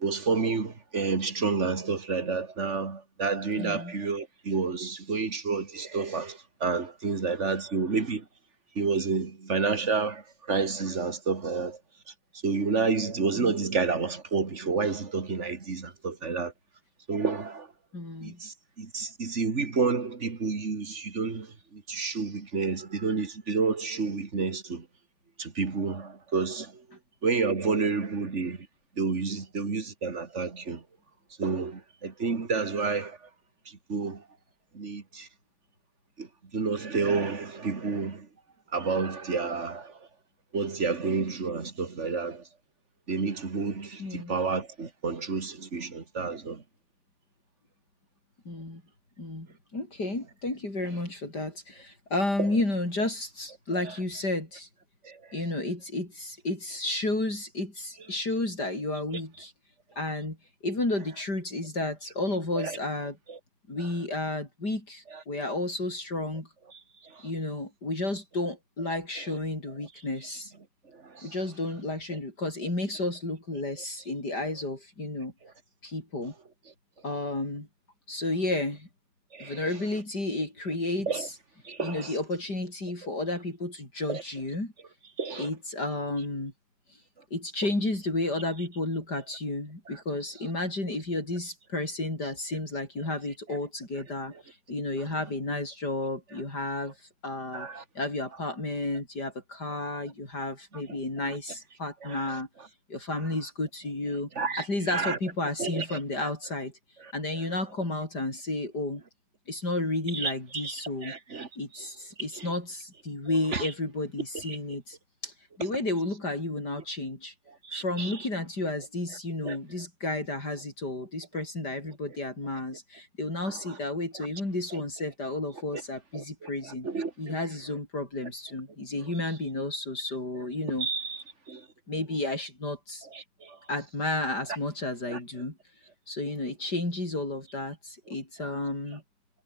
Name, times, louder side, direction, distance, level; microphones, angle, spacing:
voice 1, 0.0-8.2 8.8-10.2 10.5-11.8 12.4-16.5 17.1-17.7 18.2-21.5 21.7-24.8 25.4-26.7 27.2-28.6 29.0-30.8 31.4-33.2 33.9-34.2 34.7-35.3 36.2-36.3 36.5-38.3 38.7-39.9 40.5-42.4 43.1-46.6 55.0-55.2 62.6-62.8 71.1-71.3 79.3-79.6 81.1-81.3 81.7-82.1 84.1-84.2 85.2-85.5 97.5-97.8 102.1-102.2 104.4-105.2 105.6-105.8 110.1-110.7 111.0-111.5 111.7-111.9 112.4-112.5 113.5-113.6 114.5-114.6 117.7-118.1 119.4-119.6 125.7-125.8 126.1-126.2 126.8-127.3 130.8-131.6 133.1-133.6 135.1-135.2, right 4 dB, 40° right, 2.6 m, -30 dB
voice 2, 3.5-3.9 13.4-13.5 17.9-18.4 44.0-44.3 48.5-48.8 49.2-49.5 49.7-54.7 55.3-59.5 60.0-60.4 60.6-63.2 63.7-66.5 67.2-70.5 71.2-75.3 75.8-76.3 77.0-77.7 78.1-78.9 79.4-81.4 81.8-84.7 85.4-86.5 86.9-87.0 87.3-97.7 97.9-102.5 102.9-104.3 104.6-106.7 107.1-109.0 109.5-111.1 111.6-115.0 115.2-117.3 117.7-126.9 127.2-130.9 131.9-133.1 133.7-135.5 136.1-139.0, left 2 dB, 65° left, 8.1 m, -32 dB
omnidirectional pair, 1.9 m